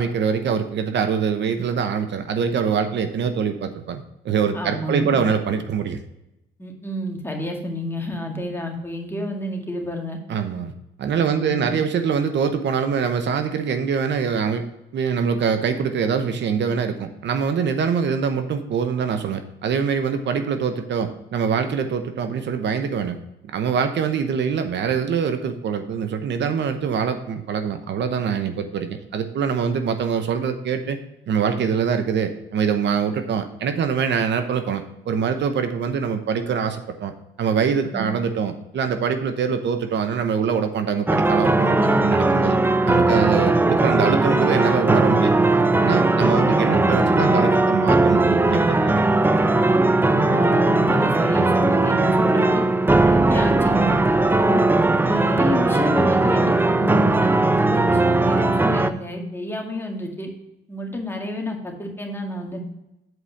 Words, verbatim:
வைக்கிற வரைக்கும் அவருக்கு கிட்டத்தட்ட அறுபது வயதில தான் ஆரம்பிச்சாரு. அதுவரைக்கும் அவர் வாழ்க்கையில எத்தனையோ தோல்வி பார்த்திருப்பார். ஒரு ஆமா. தற்கொலை கூட அவரால பண்ணியிருக்க முடியாது. ம், ம். சரியா சொன்னீங்க. அதேதான். இப்ப எங்கேயோ வந்து நிக்குது பாருங்க. ஆமா. அதனால வந்து நெறைய விஷயத்துல வந்து தோத்து போனாலும் நம்ம சாதிக்கிறதுக்கு எங்க வேணா அமை நம்மளுக்கு கை குடுக்குற ஏதாவது விஷயம் எங்க வேணா இருக்கும். நம்ம வந்து நிதானமா இருந்தா மட்டும் போதும்னு தான் நான் சொல்லுவேன். அதே மாரி வந்து படிப்புல தோத்துட்டோம், நம்ம வாழ்க்கையில தோத்துட்டோம் அப்படின்னு சொல்லி பயந்துக்க வேணாம். நம்ம வாழ்க்கை வந்து இதுல இல்ல, வேற எதுலயோ இருக்குது போல இருக்குதுன்னு சொல்லிட்டு நிதானமா எடுத்து வாழ பழகலாம். அவ்வளோதான் நான் என்னைய பொறுத்தவரைக்கும். அதுக்குள்ள நம்ம வந்து மத்தவங்க சொல்றத கேட்டு நம்ம வாழ்க்கை இதுல தான் இருக்குது. நம்ம இத ம விட்டுட்டோம். எனக்கும் அந்த மாரி நெ நெனப்பெல்லாம் தோணும். ஒரு மருத்துவ படிப்பு வந்து நம்ம படிக்கணும்னு ஆசைப்பட்டோம். நம்ம வயது கடந்துட்டோம். இல்ல அந்த படிப்புல தேர்வுல தோத்துட்டோம். அதனால நம்மள உள்ள விடமாட்டாங்க படிக்கலாம் அப்படின்னு நெனைக்கும்போது, நமக்கு அது குடுக்குற அந்த அழுத்தம்ன்றத என்னால உணர முடியுது. ஆனா நம்ம வந்து என்ன நெனச்சு தான் அந்த அழுத்தத்த மாத்தணும் அப்படின்னு தோணும். ரொம்ப சரியா சொன்னீங்க. நீங்க சொல்றது உண்மையா ஆச்சரியமா இருக்கு. நெறைய விஷயங்கள் வந்து எனக்கு புரிஞ்சுச்சு. நீங்க சொன்னது எனக்கு தெரியாமயும் இருந்துச்சு. உங்கள்ட்ட நெறையவே நான் கத்துக்கிட்டேன்னு தான் நான் வந்து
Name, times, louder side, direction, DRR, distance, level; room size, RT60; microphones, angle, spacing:
voice 1, 0.0-6.0 10.3-10.7 11.0-14.6 14.9-23.2 23.5-31.0 31.3-37.1 37.4-42.6 42.9-45.5 45.8-49.2, right 6 dB, 65° right, 8 dB, 0.9 m, -24 dB
voice 2, 4.5-5.2 6.6-10.2 11.3-11.7 37.9-38.1 46.3-47.4 50.1-52.6 53.0-54.6 55.0-60.3 60.7-62.6, left 1 dB, 10° left, 1 dB, 1.9 m, -30 dB
sound 1, 41.1-58.9, right 2 dB, 10° right, 0.5 m, -18 dB
8.0 x 4.9 x 5.8 m, 0.88 s
cardioid pair, 90°, 20 cm